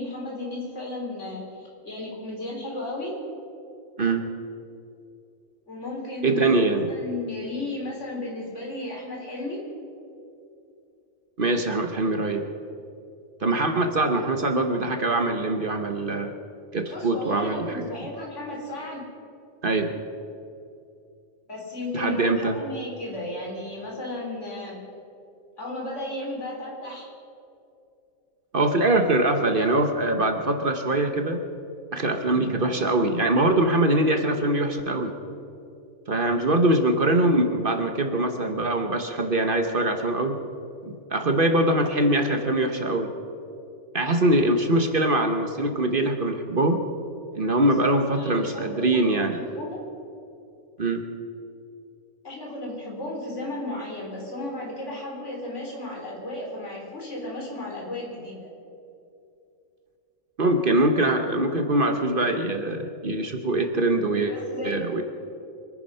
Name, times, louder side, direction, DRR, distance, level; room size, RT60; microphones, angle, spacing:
voice 1, 0.0-3.2 5.7-6.5 6.9-9.6 16.9-19.1 21.5-24.8 25.6-27.1 47.6-49.9 52.2-58.5 64.3-65.0, left 1 dB, 65° left, -2 dB, 4.0 m, -34 dB
voice 2, 6.2-6.9 11.4-12.4 13.4-16.3 16.7-17.9 19.6-19.9 21.9-22.6 28.5-31.4 31.9-35.1 36.1-40.4 41.1-43.1 43.9-46.8 47.3-49.4 50.8-51.0 60.4-64.3 64.6-65.0, right 2 dB, 45° right, 6 dB, 1.1 m, -23 dB
24.5 x 9.8 x 5.6 m, 2.7 s
omnidirectional pair, 1.3 m